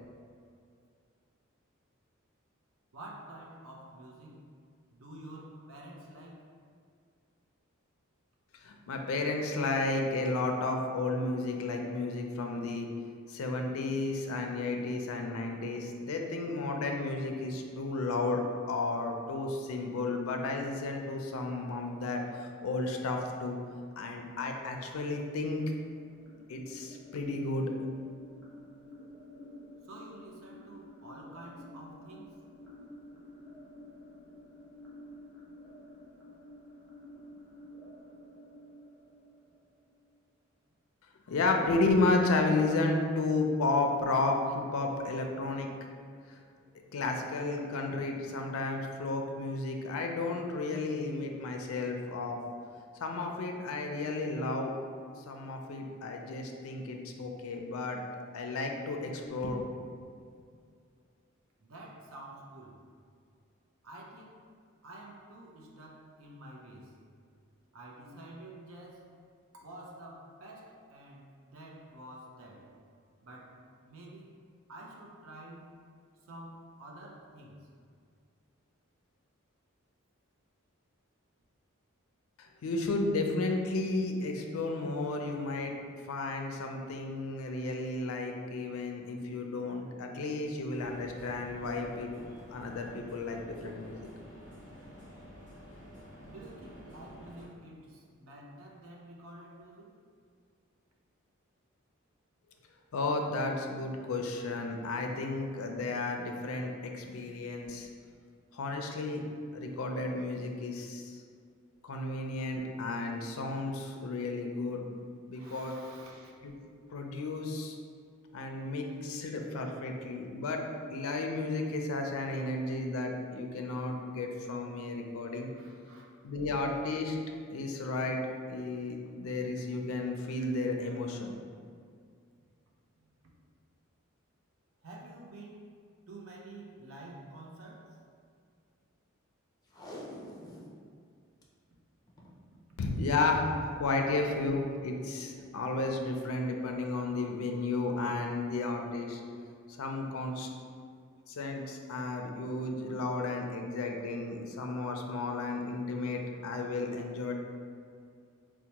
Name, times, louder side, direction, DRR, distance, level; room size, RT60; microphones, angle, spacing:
voice 1, 2.9-4.6 4.9-6.5 29.8-32.4 61.6-62.9 63.8-64.5 64.8-67.0 67.7-69.2 69.5-72.7 73.2-74.4 74.7-75.8 76.2-77.7 96.2-100.0 112.2-112.3 115.3-116.3 125.5-126.1 134.8-138.0, right 1 dB, 75° right, -2 dB, 0.6 m, -49 dB
voice 2, 8.6-12.9 13.3-18.4 18.7-23.6 24.0-25.6 26.5-27.7 41.3-45.7 46.9-52.4 53.0-54.7 55.3-58.0 58.3-59.6 82.4-85.7 86.1-92.1 92.5-94.1 102.9-107.9 108.5-109.2 109.5-111.2 111.8-114.9 115.3-115.8 116.4-116.5 116.9-117.8 118.3-120.6 120.9-125.5 126.2-127.2 127.5-128.2 128.5-131.4 142.8-149.2 149.8-150.5 151.3-157.3, left 3 dB, 85° left, 3 dB, 0.4 m, -33 dB
sound 1, 25.1-40.1, left 1 dB, ahead, 0.8 m, -51 dB
sound 2, 90.7-97.5, equal, 40° right, 0.9 m, -50 dB
Packing tape duct tape, 139.6-140.8 141.1-141.2 141.4-141.5 142.1-142.4 143.4-143.6 144.2-144.3, equal, 20° left, 0.4 m, -46 dB
4.3 x 2.1 x 2.9 m, 2.2 s
head